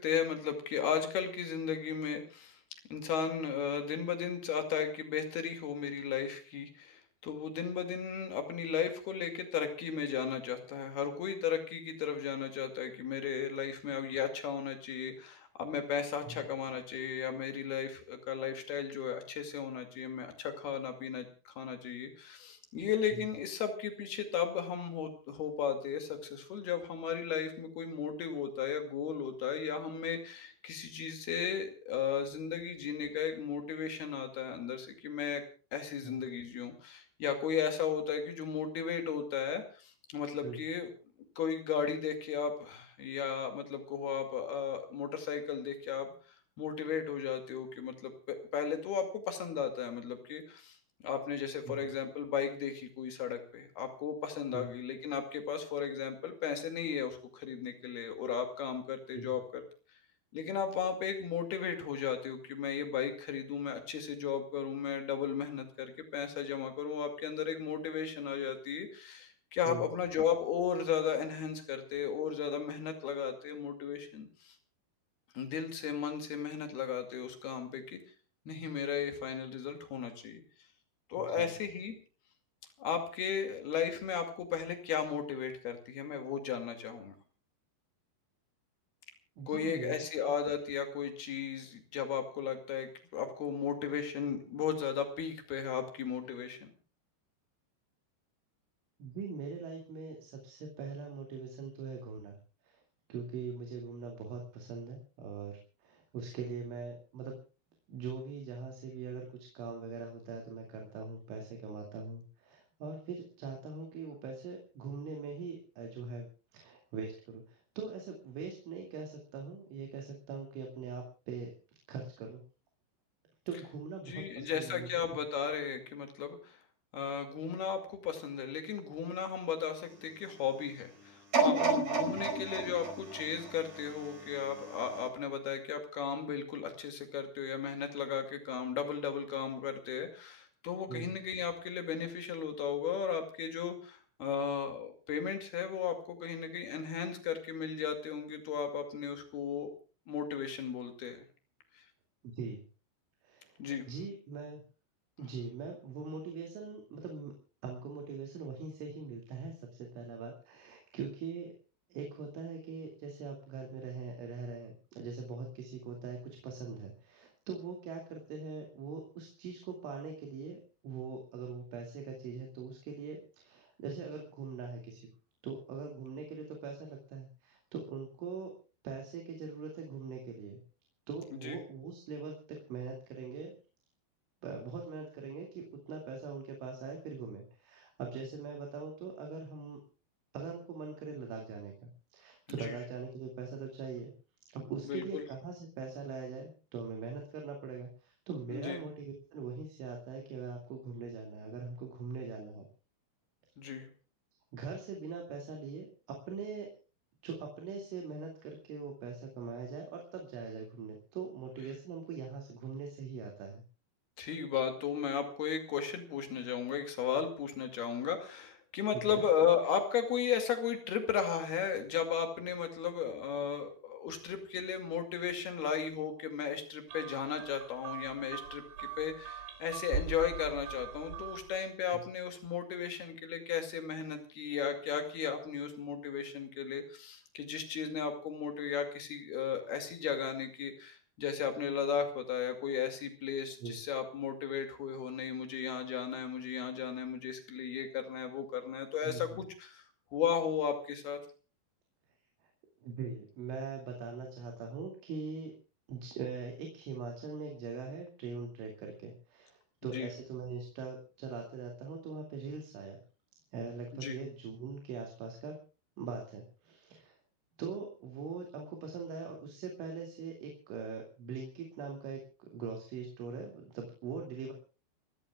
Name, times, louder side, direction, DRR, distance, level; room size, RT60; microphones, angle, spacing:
voice 1, 0.0-2.6 2.9-35.4 35.7-40.9 41.4-46.1 46.6-50.8 51.0-59.6 60.3-74.5 75.3-78.0 78.5-80.4 81.1-82.0 82.8-87.2 89.5-96.7 124.1-126.6 126.9-149.7 150.1-151.2 153.6-153.9 181.3-181.6 192.6-192.8 194.9-195.3 198.5-198.8 203.6-203.9 214.2-249.8 250.1-251.2 259.8-260.1 264.0-264.2, left 8 dB, 60° left, 6 dB, 4.1 m, -35 dB
voice 2, 81.2-81.5 89.4-90.0 99.0-102.4 102.6-102.8 103.1-107.4 107.9-116.3 116.5-121.5 121.9-122.4 123.5-124.9 132.1-132.3 140.9-141.1 152.2-152.6 153.2-153.6 153.9-154.6 155.2-157.3 157.6-161.5 161.9-166.2 166.4-175.0 175.4-178.5 178.8-180.6 181.1-183.5 184.4-189.8 190.3-194.1 194.5-202.7 204.5-206.7 207.2-213.6 219.1-219.3 231.9-232.0 243.6-243.8 249.0-249.4 252.8-255.5 255.9-263.0 263.5-265.6 266.0-267.2 267.6-274.5, right 5 dB, 90° right, 2 dB, 5.0 m, -42 dB
sound 1, 131.3-134.4 134.9-135.0, right 3 dB, 40° right, 6.2 m, -31 dB
sound 2, 226.9-231.6, right 6 dB, 70° right, 4.8 m, -41 dB
29.5 x 15.5 x 2.4 m, 0.36 s
omnidirectional pair, 5.3 m